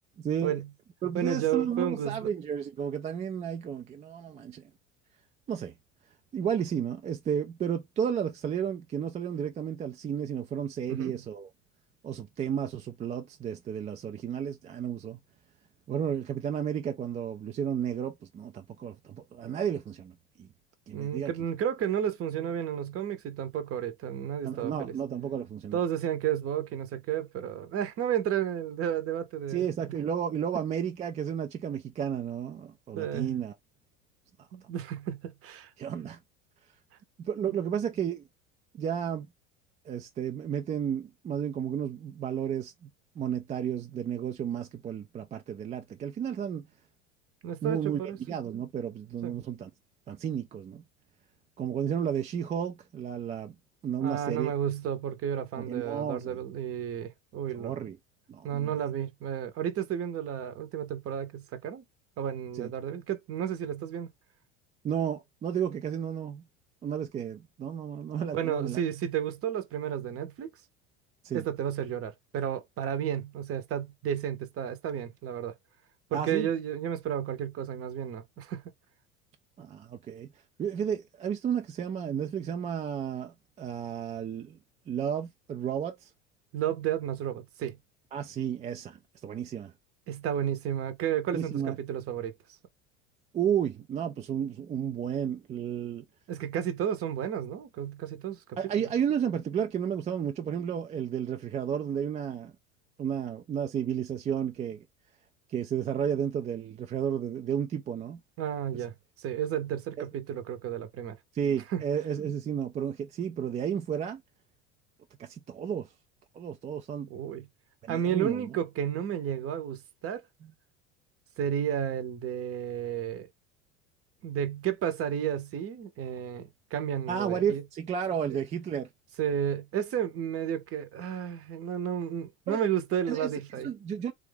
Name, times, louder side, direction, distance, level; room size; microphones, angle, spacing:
voice 1, 0.2-0.5 1.0-4.6 5.5-5.7 6.3-11.5 12.0-15.2 15.9-20.5 20.9-21.3 24.4-25.8 29.5-33.5 35.8-36.2 37.2-38.2 38.7-39.3 39.9-42.9 43.2-46.7 47.6-48.0 48.3-49.7 50.1-50.8 51.6-53.5 53.8-54.5 55.6-56.4 57.5-58.0 58.3-58.7 62.6-62.7 64.8-66.4 66.8-68.8 71.2-71.4 76.1-76.5 79.6-80.3 80.6-84.6 84.9-86.1 88.1-89.7 91.3-91.8 93.3-96.0 98.6-102.5 103.0-104.8 105.5-108.2 111.3-114.2 115.2-115.9 116.3-117.1 117.8-118.5 127.1-128.9 132.5-132.6 133.1-133.3 133.6-134.1, right 8 dB, 20° right, 0.3 m, -32 dB
voice 2, 1.1-2.2 10.9-11.2 20.9-25.0 25.7-29.6 33.0-33.4 34.5-35.7 37.5-37.6 47.4-48.2 49.2-49.4 54.0-57.8 58.4-61.8 62.2-64.1 68.3-70.5 71.3-75.5 76.1-78.6 86.5-87.8 90.1-92.3 96.3-98.9 108.4-111.2 111.7-111.8 117.1-117.5 117.9-120.2 121.4-123.3 124.2-127.6 128.2-128.4 129.2-133.7, right 9 dB, 40° right, 0.8 m, -32 dB
3.1 x 2.4 x 3.3 m
hypercardioid pair, 80°, 37 cm